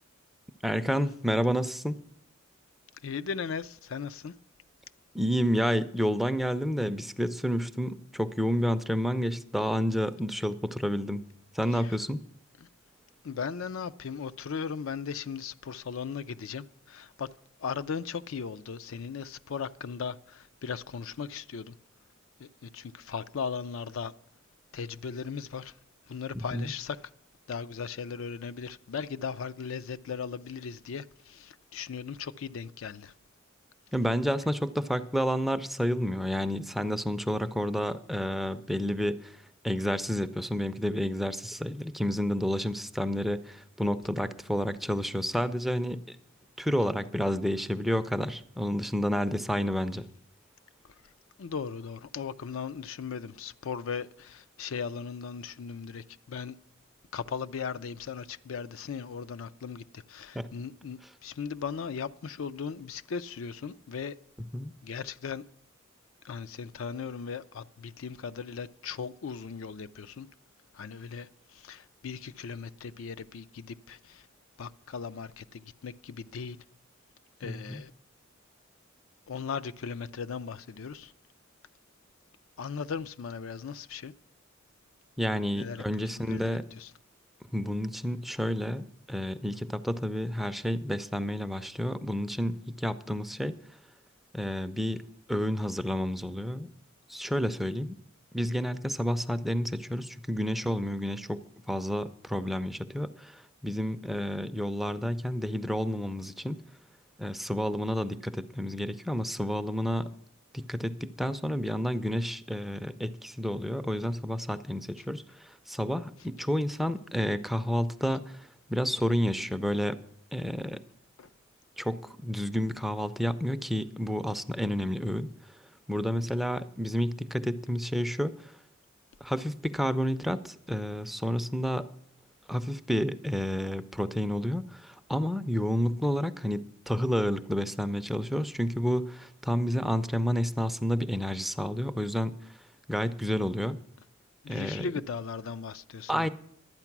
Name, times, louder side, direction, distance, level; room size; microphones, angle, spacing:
voice 1, 0.6-2.0 5.1-11.2 11.5-12.2 26.5-26.7 33.9-46.2 46.6-50.1 60.3-60.5 64.4-64.7 77.4-77.8 85.2-86.6 87.5-93.6 94.3-95.0 95.3-96.7 97.1-98.0 98.3-101.4 101.7-106.6 107.2-110.1 110.5-120.0 120.3-120.8 121.8-125.3 125.9-128.6 129.2-131.9 132.5-136.6 136.9-142.3 142.9-143.8 144.5-144.9 146.1-146.3, equal, ahead, 0.5 m, -30 dB
voice 2, 3.0-4.3 11.7-11.9 13.2-17.3 17.6-21.7 22.4-24.1 24.7-25.7 26.1-27.0 27.5-33.1 51.4-56.6 57.1-64.2 64.8-65.4 66.2-70.3 70.7-74.2 74.6-76.6 77.4-77.9 79.3-81.1 82.6-84.1 85.6-86.9 121.2-121.3 144.4-146.3, left 6 dB, 70° left, 0.4 m, -37 dB
12.0 x 9.0 x 5.9 m
head